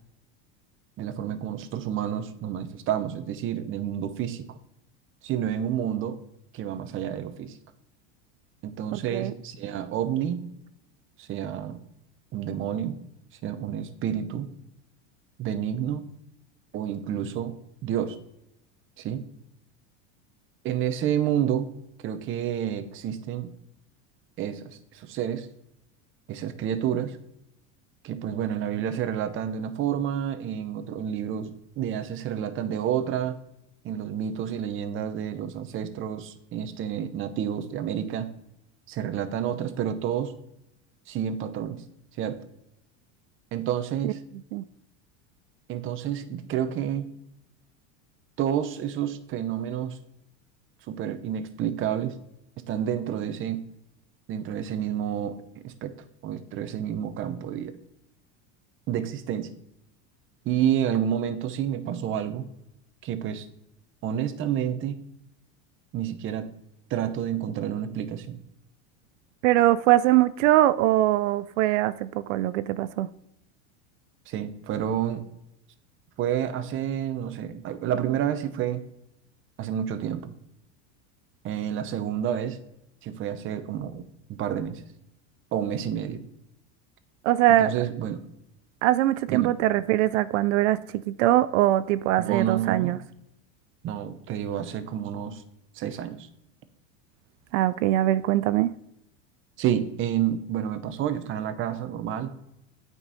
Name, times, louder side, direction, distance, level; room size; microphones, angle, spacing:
voice 1, 1.0-4.6 5.2-6.2 6.5-7.6 8.6-10.5 11.2-11.8 12.3-13.0 13.4-14.5 15.4-16.0 16.7-17.5 17.8-18.2 19.0-19.2 20.6-21.7 22.0-23.5 24.4-25.5 26.3-27.2 28.0-33.4 33.8-38.3 38.9-40.3 41.1-41.8 42.2-42.4 43.5-44.2 45.7-47.1 48.4-50.0 50.9-52.2 52.7-53.6 54.3-55.9 56.2-57.7 58.9-59.5 60.4-62.5 63.0-63.5 64.0-65.0 65.9-66.5 66.9-68.4 74.3-75.2 76.2-78.8 79.6-80.3 81.4-82.6 83.0-84.8 85.5-86.2 87.6-88.2 89.3-89.5 92.2-93.0 93.8-95.4 95.7-96.3 99.6-102.3, right 9 dB, 35° right, 0.7 m, -29 dB
voice 2, 8.9-9.3 44.0-44.1 44.5-44.6 69.4-73.1 87.2-87.7 88.8-93.0 97.5-98.7, right 14 dB, 80° right, 0.5 m, -22 dB
8.9 x 5.3 x 4.1 m
supercardioid pair, 140°, 36 cm